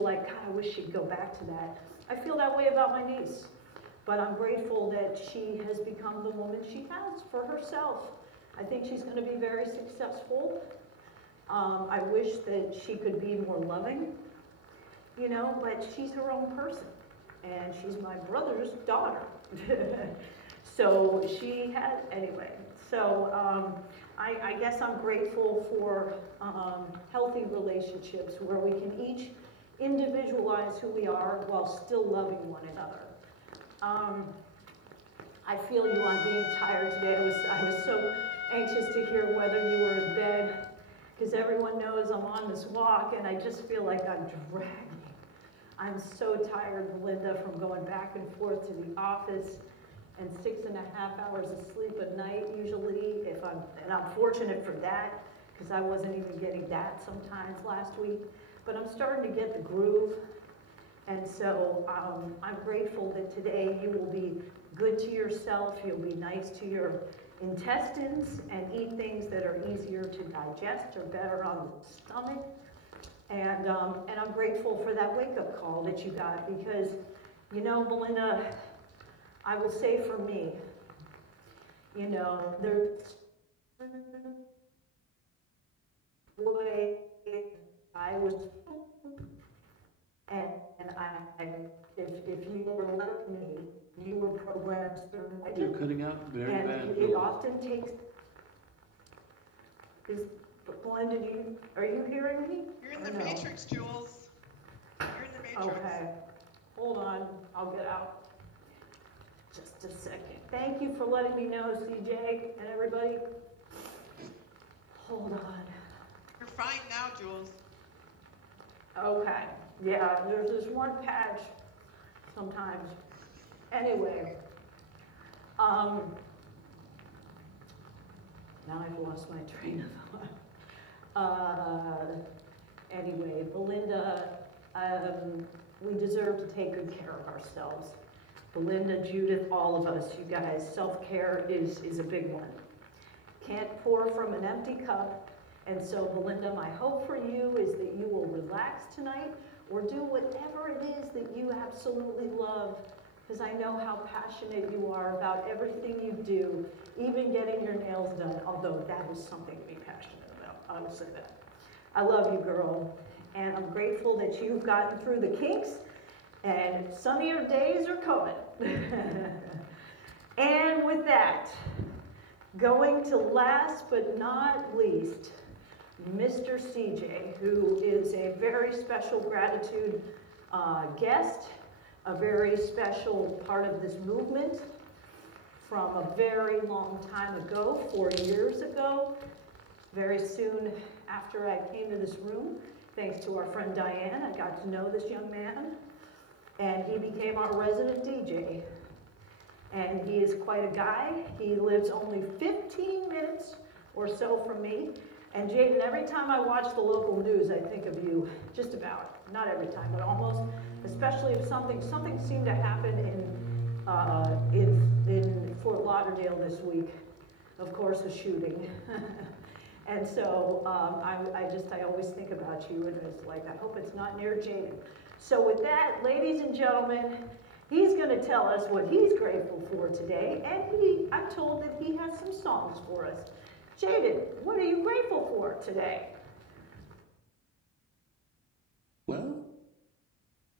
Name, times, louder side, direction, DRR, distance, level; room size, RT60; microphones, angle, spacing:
voice 1, 0.0-78.8 79.0-80.7 81.9-83.1 83.8-84.3 86.4-86.9 87.3-87.4 87.9-88.3 88.7-88.8 89.0-89.3 90.3-90.5 90.8-91.7 92.0-93.6 94.0-97.8 100.1-100.2 100.7-101.5 101.7-102.6 102.9-103.4 105.0-106.2 106.7-108.1 108.7-108.8 109.5-113.2 113.7-114.1 114.9-116.2 118.9-121.5 121.9-123.0 123.3-124.4 124.7-132.3 132.6-134.4 134.7-135.5 135.8-138.3 138.5-142.5 142.9-152.8 153.2-161.3 161.6-189.3 189.9-198.9 199.3-217.0 217.4-236.8, right 4 dB, 50° right, 7 dB, 3.1 m, -32 dB
Trumpet, 35.8-40.7, left 7 dB, 40° left, 0.8 m, -35 dB
voice 2, 95.5-97.3 114.1-114.4 123.1-123.5 239.1-239.4, right 3 dB, 30° right, 5 dB, 2.3 m, -37 dB
voice 3, 102.8-104.3 105.1-105.8 116.4-117.5, left 7 dB, 75° left, 5 dB, 2.0 m, -40 dB
sound 1, 209.8-215.7, right 3 dB, 80° right, 3.5 m, -31 dB
14.0 x 10.5 x 5.8 m, 0.85 s
cardioid pair, 90°, 30 cm